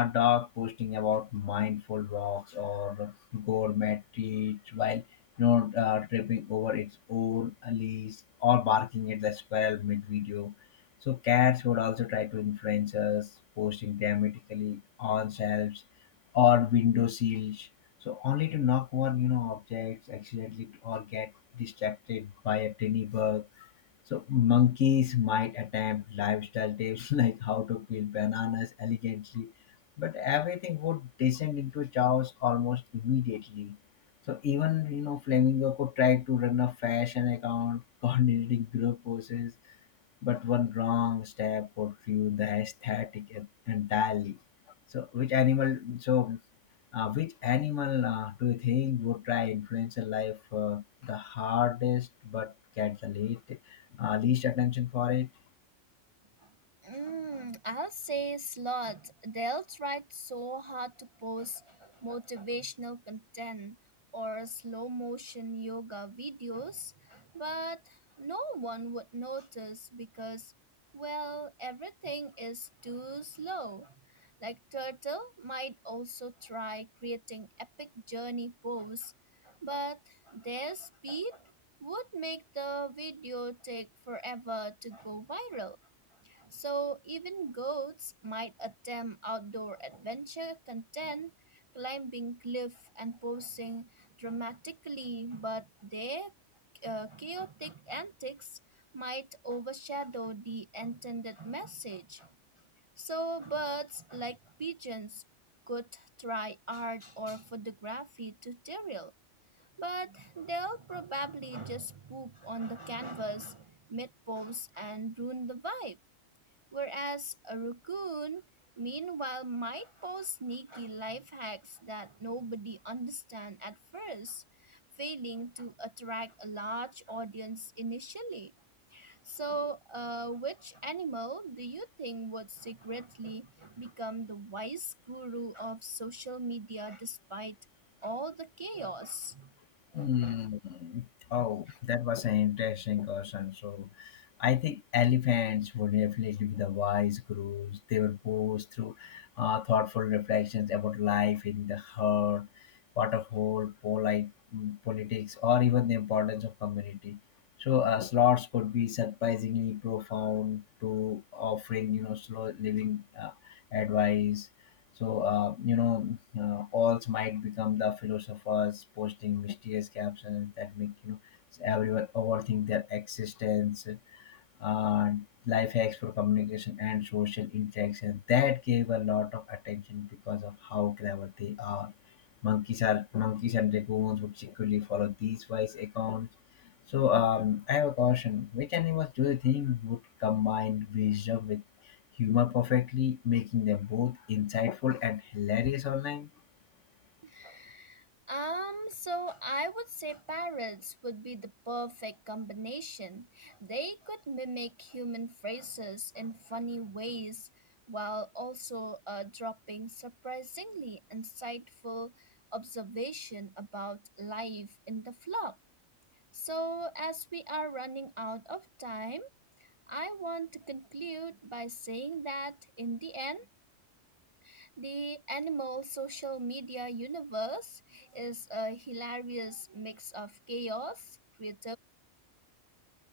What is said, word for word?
A dog posting about mindful walks or gourmet treats while you know uh, tripping over its own leash or barking at the squirrel mid video. So cats would also try to influence us, posting dramatically on shelves or window sills. So only to knock over you know objects accidentally or get distracted by a tiny bug. So monkeys might attempt lifestyle tips like how to peel bananas elegantly, but everything would descend into chaos almost immediately. So even you know flamingo could try to run a fashion account, coordinating group poses, but one wrong step would ruin the aesthetic en- entirely. So which animal? So uh, which animal uh, do you think would try influencer life uh, the hardest but get the late, uh, least attention for it? Mm, I'll say sloth. They'll try so hard to post motivational content or slow motion yoga videos, but no one would notice because, well, everything is too slow. Like Turtle might also try creating epic journey posts, but their speed would make the video take forever to go viral. So even goats might attempt outdoor adventure content, climbing cliff and posing dramatically, but their uh, chaotic antics might overshadow the intended message. So birds like pigeons could try art or photography tutorial, but they'll probably just poop on the canvas mid-pose and ruin the vibe. Whereas a raccoon, meanwhile, might post sneaky life hacks that nobody understands at first, failing to attract a large audience initially. So, uh, which animal do you think would secretly become the wise guru of social media despite all the chaos? Hmm. Oh, that was an interesting question. So, I think elephants would definitely be the wise gurus. They would pose through uh, thoughtful reflections about life in the herd, waterhole, polite mm, politics, or even the importance of community. So, uh, slots could be surprisingly profound to offering, you know, slow living uh, advice. So, uh, you know, uh, alls might become the philosophers posting mysterious captions that make, you know, everyone overthink their existence. Uh, life hacks for communication and social interaction that gave a lot of attention because of how clever they are. Monkeys are monkeys and raccoons would secretly follow these wise accounts. So um, I have a question: which animals do you think would combine wisdom with humor perfectly, making them both insightful and hilarious online? Um, so I would say parrots would be the perfect combination. They could mimic human phrases in funny ways while also uh, dropping surprisingly insightful observation about life in the flock. So as we are running out of time, I want to conclude by saying that in the end, the animal social media universe is a hilarious mix of chaos, creativity,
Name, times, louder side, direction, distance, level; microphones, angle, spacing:
voice 1, 0.0-5.0 5.4-10.5 11.0-13.3 13.6-15.8 16.3-17.7 18.0-23.7 24.1-29.5 30.0-33.8 34.3-39.5 40.2-44.4 44.9-46.4 46.9-55.3 139.9-152.5 153.0-157.2 157.6-163.3 163.7-164.5 165.0-171.2 171.6-181.9 182.4-186.3 186.9-196.3, left 10 dB, 80° left, 1.1 m, -29 dB
voice 2, 56.8-63.8 64.1-70.5 70.9-79.1 79.4-81.5 81.8-85.8 86.2-96.3 96.8-98.5 98.9-102.3 103.0-105.2 105.7-109.1 109.8-116.0 116.7-118.4 118.8-128.5 128.9-137.6 138.0-139.5 139.9-140.4 141.4-141.7 197.2-207.5 207.9-215.6 216.3-219.3 219.6-223.5 224.4-231.8, right 2 dB, 45° right, 0.4 m, -38 dB
omnidirectional pair, 1.2 m